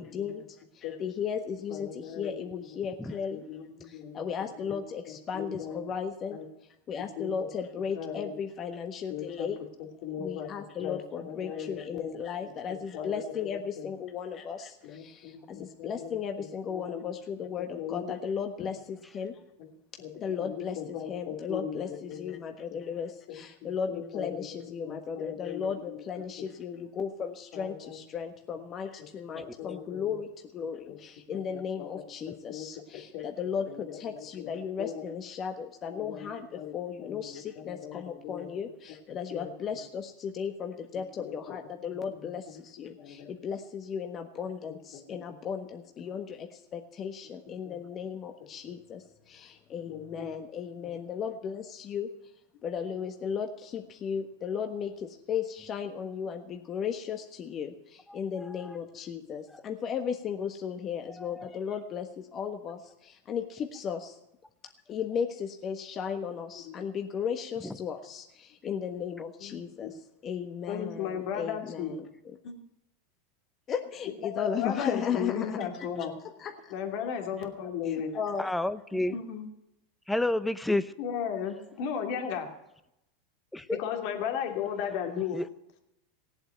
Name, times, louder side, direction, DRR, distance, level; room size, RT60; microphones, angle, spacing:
voice 1, 0.0-3.4 3.8-6.4 6.9-9.6 10.2-19.4 20.2-52.1 52.6-64.2 64.9-70.0 70.2-72.1 73.7-75.7 76.4-76.7 77.8-78.5, left 7 dB, 35° left, 5 dB, 1.4 m, -35 dB
voice 2, 1.7-2.5 3.3-4.8 5.1-5.8 6.3-6.4 7.2-7.3 7.9-8.4 9.1-9.5 9.8-13.9 14.8-16.1 16.4-17.1 17.6-18.1 19.6-19.7 20.0-22.3 22.7-22.8 23.3-24.5 24.8-26.0 27.5-28.0 29.0-29.1 29.3-30.2 30.9-31.0 31.3-32.7 32.9-33.2 33.7-35.1 35.8-38.5 39.1-39.5 40.9-41.6 42.1-42.2 43.0-43.3 44.7-45.3 46.0-46.1 47.6-47.8 48.6-48.7 49.9-50.3 50.8-51.0 66.6-66.8 69.4-69.9 70.7-71.9 72.4-72.5 74.4-76.1 76.7-78.2 78.9-79.4 81.0-82.5 83.7-85.4, left 8 dB, 60° left, 4 dB, 2.6 m, -37 dB
voice 3, 78.4-79.2 80.1-80.9 83.5-83.8 85.3-85.4, left 1 dB, 5° left, 14 dB, 0.8 m, -29 dB
17.5 x 8.0 x 9.2 m, 0.85 s
supercardioid pair, 115°, 0 cm